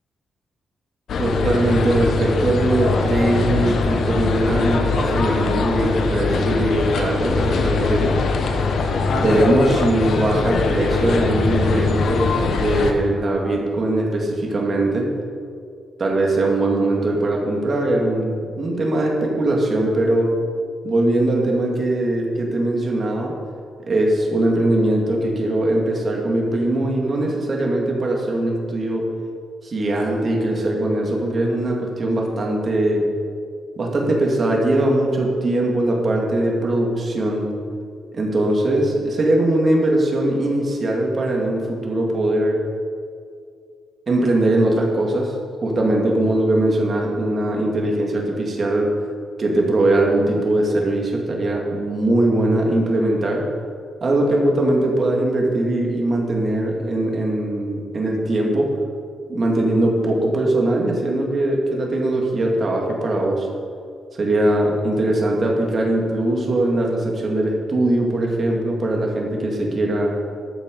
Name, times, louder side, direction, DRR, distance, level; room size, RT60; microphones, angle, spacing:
sound 1, 1.1-12.9, left 4 dB, 65° left, 1.1 m, -21 dB
voice 1, 1.2-8.2 9.2-15.1 16.0-20.3 20.8-23.4 23.9-29.1 29.6-33.0 33.8-37.5 38.1-42.6 44.1-45.3 45.6-48.9 49.4-53.4 54.0-58.7 59.3-63.5 64.2-70.1, right 1 dB, 40° right, -1 dB, 2.1 m, -20 dB
13.5 x 6.9 x 5.3 m, 2.3 s
cardioid pair, 135°, 0 cm